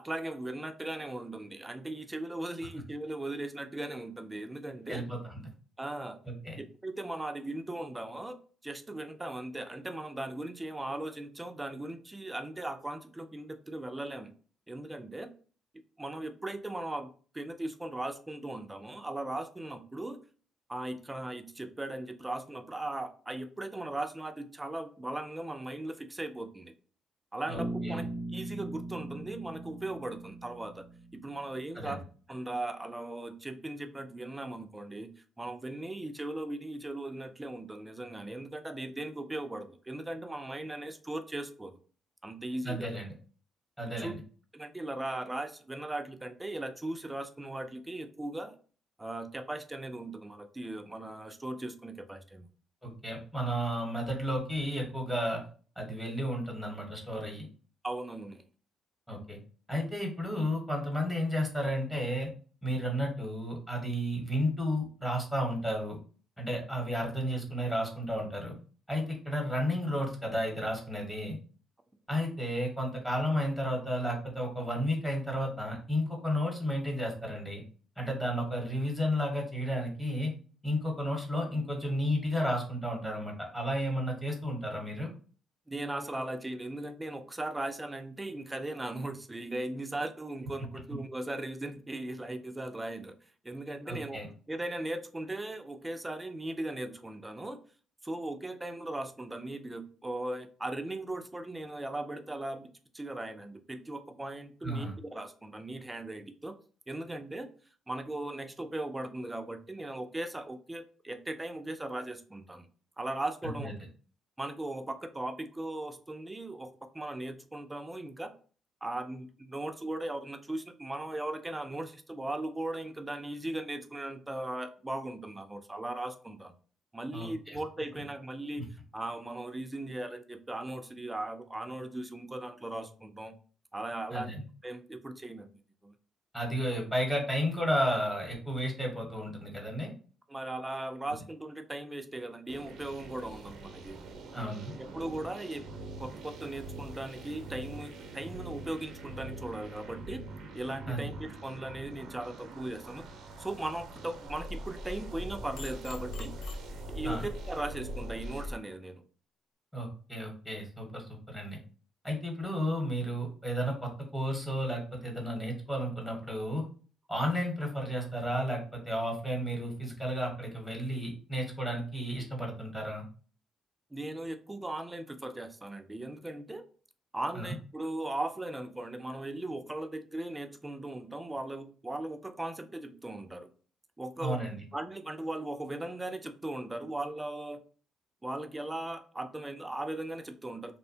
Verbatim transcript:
అట్లాగే విన్నట్టుగానే ఉంటుంది. అంటే ఈ చెవిలో వదిలి, ఈ చెవిలో వదిలేసినట్టుగానే ఉంటుంది. ఎందుకంటే ఎళ్ళిపోతా ఉంటాయి. ఆ! ఓకే. ఎప్పుడైతే మనం అది వింటూ ఉంటామో, జస్ట్ వింటాం అంతే. అంటే మనం దాని గురించి ఏం ఆలోచించం. దాని గురించి అంటే ఆ కాన్సెప్ట్‌లోకి ఇన్ డెప్త్‌గా వెళ్ళలేము. ఎందుకంటే ఇప్ మనం ఎప్పుడైతే మనం ఆ పెన్ను తీసుకొని రాసుకుంటూ ఉంటామో, అలా రాసుకున్నప్పుడు ఆ! ఇక్కడ ఇది చెప్పాడని చెప్పి రాసుకున్నప్పుడు ఆహ్, ఆహ్, ఎప్పుడైతే మనం రాసినామో అది చాలా బలంగా మన మైండ్‌లో ఫిక్స్ అయిపోతుంది. అలాంటప్పుడు ఓకే. మనకి ఈజీగా గుర్తుంటుంది. మనకు ఉపయోగపడుతుంది తర్వాత. ఇప్పుడు మనం ఏమి అదే. రాసుకోకుండా అలా చెప్పింది చెప్పినట్టు విన్నామనుకోండి, మనం విని ఈ చెవిలో విని, ఈ చెవిలో వదిలినట్లే ఉంటుంది నిజంగానే. ఎందుకంటే అది దేనికి ఉపయోగపడదు. ఎందుకంటే మన మైండ్ అనేది స్టోర్ చేసుకోదు అంత ఈజీగా. అదేలెండి. చు అదేలెండి. ఎందుకంటే ఇలా రా రాసి విన్న వాటిల కంటే ఇలా చూసి రాసుకున్న వాటిలకి ఎక్కువగా ఆహ్, కెపాసిటీ అనేది ఉంటుంది. మన తి మన స్టోర్ చేసుకునే కెపాసిటీ అనేది. ఓకే. మన మెదడులోకి ఎక్కువగా అది వెళ్ళి ఉంటుందనమాట స్టోర్ అయ్యి. అవునవును. ఓకే. అయితే ఇప్పుడు కొంతమంది ఏం చేస్తారంటే, మీరన్నట్టు అది వింటూ రాస్తా ఉంటారు. అంటే అవి అర్థం చేసుకున్నయి రాసుకుంటా ఉంటారు. అయితే ఇక్కడ రన్నింగ్ నోట్స్ కదా! ఇది రాసుకునేది. అయితే కొంతకాలం అయిన తర్వాత లేకపోతే ఒక 1 వీక్ అయిన తర్వాత ఇంకొక నోట్స్ మెయింటైన్ చేస్తారండి. అంటే దాన్నొక రివిజన్ లాగా చేయడానికి ఇంకొక నోట్స్‌లో ఇంకొంచెం నీట్‌గా రాసుకుంటా ఉంటారనమాట. అలా ఏమన్నా చేస్తూ ఉంటారా మీరు? నేనసలు అలా చేయను. ఎందుకంటే నేను ఒక్కసారి రాసానంటే ఇంకదే నా నోట్స్. ఇక ఎన్ని సార్లు ఇంకో నోట్స్ ఇంకోసారి రివిజన్‌కి ఇలా ఎన్ని సార్లు రాయను. ఎందుకంటే నేను ఓకే. ఏదైనా నేర్చుకుంటే ఒకేసారి నీట్‌గా నేర్చుకుంటాను. సో, ఒకే టైమ్‌లో రాసుకుంటాను నీట్‌గా. ఓహ్! ఆ రన్నింగ్ నోట్స్ కూడా నేను ఎలా పడితే అలా పిచ్చి పిచ్చిగా రాయనండి. ప్రతి ఒక్క పాయింట్ ఆ! నీట్‌గా రాసుకుంటాను. Neat hand రైటింగ్‌తో. ఎందుకంటే మనకు నెక్స్ట్ ఉపయోగపడుతుంది కాబట్టి నేను ఒకేసా ఒకే ఎట్ ఎ టైమ్ ఒకేసారి రాసేసుకుంటాను. అలా రాసుకోవడం అదే. అదే. మనకు ఒక పక్క టాపిక్కు వస్తుంది. ఒక పక్క మనం నేర్చుకుంటాము. ఇంకా ఆ నోట్స్ గూడా ఎవరన్నా చూసిన మనం ఎవరికైనా ఆ నోట్స్ ఇస్తే వాళ్ళు కూడా ఇంకా దాన్ని ఈజీగా నేర్చుకునేంత బాగుంటుంది ఆ నోట్స్. అలా రాసుకుంటాను. మళ్ళీ ఓకే. Notes super. అయిపోయినాక మళ్ళీ ఆహ్, మనం రివిజన్ జేయాలని చెప్పి ఆ నోట్స్‌ని ఆ ఆ నోట్స్ చూసి ఇంకో దాంట్లో రాసుకుంటాం. అలా అదే. అలాంటివి ఎప్పుడు చేయనండి. అది పైగా టైం కూడా ఎక్కువ వేస్ట్ అయిపోతూ ఉంటుంది కదండీ! మరి అలా అదే. రాసుకుంటూ ఉంటే టైం వేస్టే గదండీ! ఏం ఉపయోగం కూడా ఉండదు మనకి. అవును. ఎప్పుడు గూడా ఎ కొత్త కొత్తవి నేర్చుకుంటానికి టైము టైమును ఉపయోగించుకుంటానికి చూడాలి కాబట్టి, ఇలాంటి అదే. టైమ్ వేస్ట్ పనులనేది నేను చాలా తక్కువ చేస్తాను. సో, మనం ట మనకిప్పుడు టైం పోయినా పర్లేదు కాబట్టి, ఈ ఆ! ఒకేసారి రాసేసుకుంటా ఈ నోట్స్ అనేది నేను. ఓకే. ఓకే. సూపర్. సూపర్ అండి. అయితే ఇప్పుడు మీరు ఏదైనా కొత్త కోర్సో, లేకపోతే ఏదైనా నేర్చుకోవాలనుకున్నప్పుడు ఆన్‌లైన్ ప్రిఫర్ చేస్తారా? లేకపోతే ఆఫ్‌లైన్ మీరు ఫిజికల్‌గా అక్కడికి వెళ్లి నేర్చుకోవడానికి ఇష్టపడుతుంటారా? నేను ఎక్కువగా ఆన్‌లైన్ ప్రిఫర్ చేస్తానండి. ఎందుకంటే, ఆ! ఆన్‌లైన్ ఇప్పుడు ఆఫ్‌లైన్ అనుకోండి, మనం వెళ్లి ఒకళ్ళ దగ్గరే నేర్చుకుంటూ ఉంటాం. వాళ్ళు వాళ్ళు ఒక కాన్సెప్టే చెప్తూ ఉంటారు. ఒక అవునండి. అంటే అంటే వాళ్ళు ఒక విధంగానే చెప్తూ ఉంటారు. వాళ్ళ వాళ్ళకి ఎలా అర్థమైందో ఆ విధంగానే చెప్తూ ఉంటారు.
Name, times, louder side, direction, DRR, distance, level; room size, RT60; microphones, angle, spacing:
voice 1, 0.0-5.0 5.8-6.2 6.6-8.4 8.6-14.3 14.7-15.3 16.0-20.2 20.7-26.7 27.3-30.9 31.1-32.0 32.3-35.1 35.4-41.8 42.2-42.9 44.0-44.1 44.5-48.5 49.0-52.5 57.8-58.4 85.7-93.2 93.4-94.2 94.5-97.6 98.0-106.6 106.9-107.5 107.9-112.7 113.0-113.7 114.4-116.7 116.9-118.3 118.8-126.5 126.9-133.3 133.7-134.3 134.6-135.5 135.8-135.9 140.3-144.0 144.8-145.6 146.0-150.2 150.5-153.1 153.4-156.3 156.9-159.0 173.9-176.6 177.1-183.5 184.0-184.4 184.7-187.6 188.2-190.8, right 1 dB, 15° right, 7 dB, 0.4 m, -38 dB
voice 2, 4.9-5.3 6.3-6.6 27.5-28.0 31.7-32.0 42.6-43.1 43.8-44.2 52.8-55.4 55.8-57.5 59.1-59.4 59.7-62.3 62.6-66.0 66.4-68.5 68.9-71.4 72.1-77.6 78.0-80.3 80.6-85.1 93.9-94.3 104.6-104.9 113.4-113.7 127.1-127.6 134.1-134.4 136.3-139.9 141.1-141.2 144.3-144.7 150.9-151.1 157.0-157.2 159.7-161.6 162.0-166.6 167.1-173.0 177.3-177.5 184.2-184.6, equal, 10° left, 0 dB, 1.0 m, -32 dB
Bass guitar, 27.6-31.4, right 2 dB, 40° left, 0.9 m, -39 dB
sound 1, 142.5-158.5, right 3 dB, 80° right, 0.4 m, -45 dB
sound 2, 154.3-158.6, left 1 dB, 80° left, 0.3 m, -41 dB
2.7 x 2.1 x 2.6 m, 0.40 s
cardioid pair, 90°, 0 cm